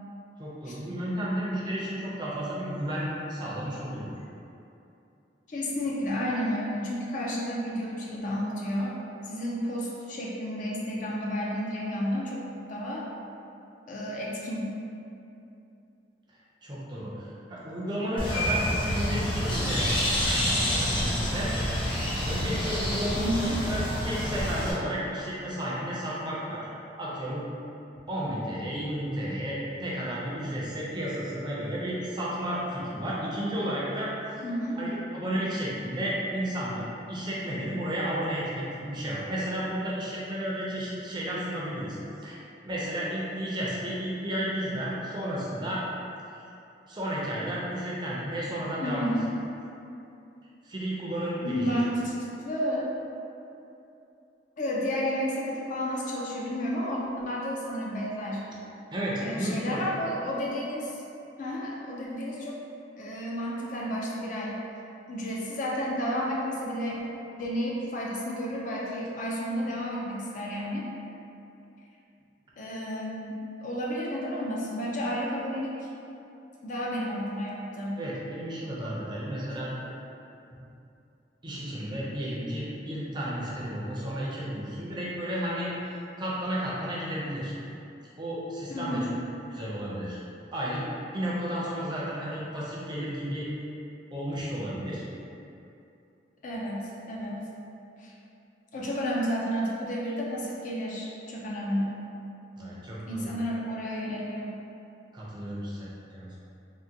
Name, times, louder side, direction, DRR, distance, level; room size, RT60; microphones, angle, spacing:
voice 1, 0.4-4.1 16.6-19.9 20.3-21.8 22.2-26.6 27.0-27.5 28.1-34.4 34.8-36.8 37.1-42.4 42.6-45.8 46.3-46.4 46.9-49.1 50.6-51.8 58.9-59.8 78.0-80.0 81.4-87.5 88.2-89.1 89.5-90.2 90.5-90.8 91.1-93.5 94.1-95.0 102.6-103.3 105.1-106.4, equal, 25° right, -6 dB, 0.5 m, -32 dB
voice 2, 5.5-9.0 9.3-13.1 13.9-14.7 23.1-23.6 34.4-34.8 48.8-49.2 51.4-52.9 54.6-58.4 59.2-61.0 61.4-62.6 63.0-64.6 65.1-67.0 67.4-70.9 72.6-75.9 76.6-78.0 88.7-89.2 96.4-97.4 98.0-98.1 98.7-102.0 103.1-104.6, equal, 45° left, -4 dB, 0.4 m, -31 dB
Bird, 18.2-24.7, equal, 30° left, 0.8 m, -28 dB
3.6 x 2.1 x 2.7 m, 2.7 s
head